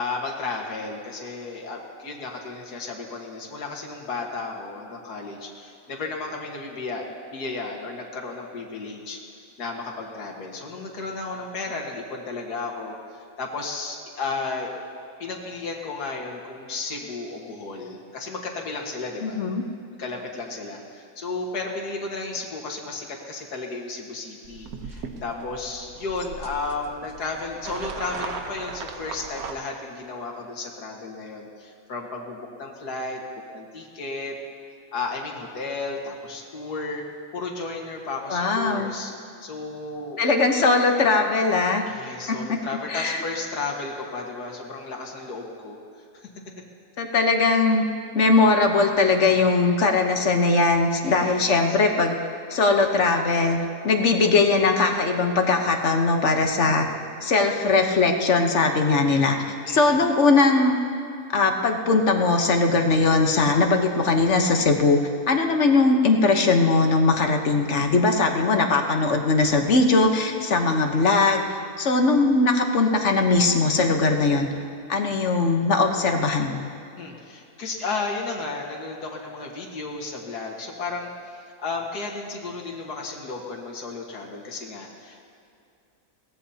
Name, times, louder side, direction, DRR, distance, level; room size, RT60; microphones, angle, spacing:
voice 1, 0.0-9.2 9.6-14.7 15.2-19.4 20.0-33.2 33.5-34.4 34.9-37.0 37.3-39.1 39.4-40.2 41.8-45.8 46.1-46.3 47.1-47.2 51.0-51.5 59.6-60.0 77.0-85.2, left 3 dB, 85° left, -1 dB, 2.1 m, -33 dB
voice 2, 19.2-19.6 38.3-38.9 40.2-41.8 42.3-42.6 42.9-43.2 47.0-47.8 48.1-52.2 52.5-53.6 53.8-56.9 57.2-59.4 59.7-60.8 61.3-65.0 65.3-71.4 71.8-74.5 74.9-76.7, left 3 dB, 50° left, 4 dB, 1.3 m, -20 dB
sound 1, 24.4-29.5, right 5 dB, 70° right, 1.4 m, -37 dB
22.0 x 18.0 x 2.8 m, 2.6 s
omnidirectional pair, 1.6 m